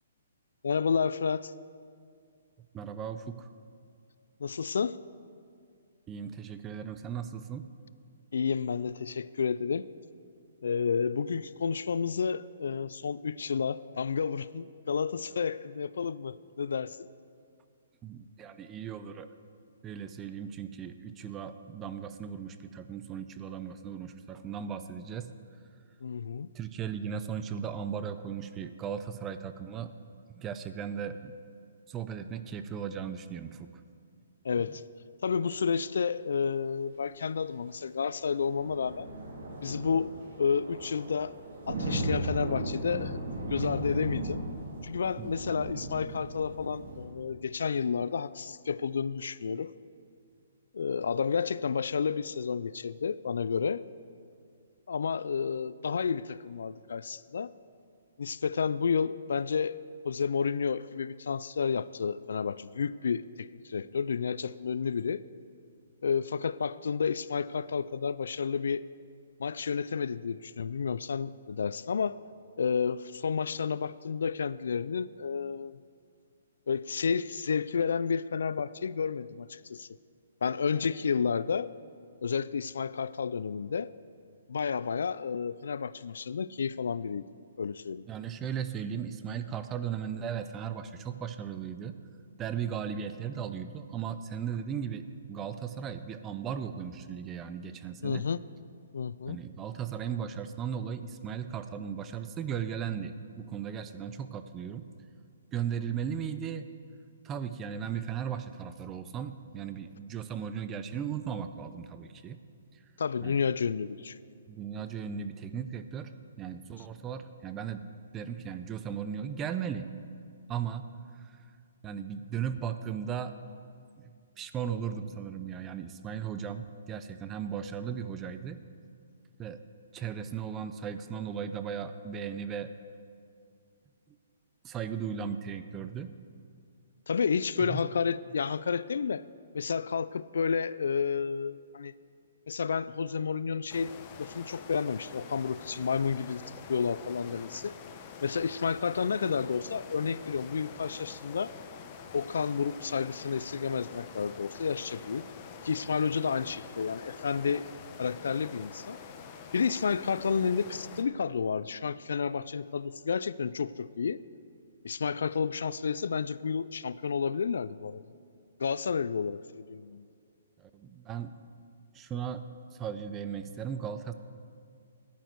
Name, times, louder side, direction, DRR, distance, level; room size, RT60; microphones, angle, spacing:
voice 1, 0.6-1.5 4.4-5.0 8.3-9.9 10.6-17.1 26.0-26.5 34.4-34.8 35.2-39.1 39.6-40.1 40.4-41.3 41.7-43.2 43.5-44.4 44.8-49.7 50.7-53.8 54.9-57.5 58.2-59.8 60.0-65.2 66.0-68.8 69.4-72.2 72.6-75.8 76.7-79.9 80.4-81.7 82.2-83.9 84.5-87.3 87.6-88.1 98.0-98.4 98.9-99.4 113.0-114.2 137.1-139.3 139.5-141.9 142.5-143.9 144.2-146.4 146.7-147.7 148.2-151.5 152.1-155.2 155.6-157.7 158.0-159.0 159.5-164.2 164.8-168.0 168.6-170.0, left 6 dB, 75° left, 18 dB, 0.3 m, -31 dB
voice 2, 2.7-3.5 6.1-7.7 18.0-19.3 19.8-25.3 26.5-29.9 30.4-31.3 31.9-33.7 34.7-34.8 45.2-45.3 88.1-92.0 92.4-98.2 99.3-104.9 105.5-106.7 107.2-112.4 113.2-113.4 114.5-116.1 116.4-117.8 118.1-119.9 120.5-120.9 121.2-121.4 121.8-123.3 124.0-124.1 124.4-128.6 129.4-129.6 129.9-132.7 134.6-136.1 137.6-137.8 170.6-171.3 171.9-172.4 172.8-174.1, right 8 dB, 15° right, 11 dB, 0.5 m, -37 dB
sound 1, 38.3-47.0, right 1 dB, 65° right, 3.7 m, -37 dB
sound 2, 143.7-161.0, left 7 dB, 35° left, 0.9 m, -47 dB
14.5 x 10.5 x 4.6 m, 2.3 s
hypercardioid pair, 155°, 0 cm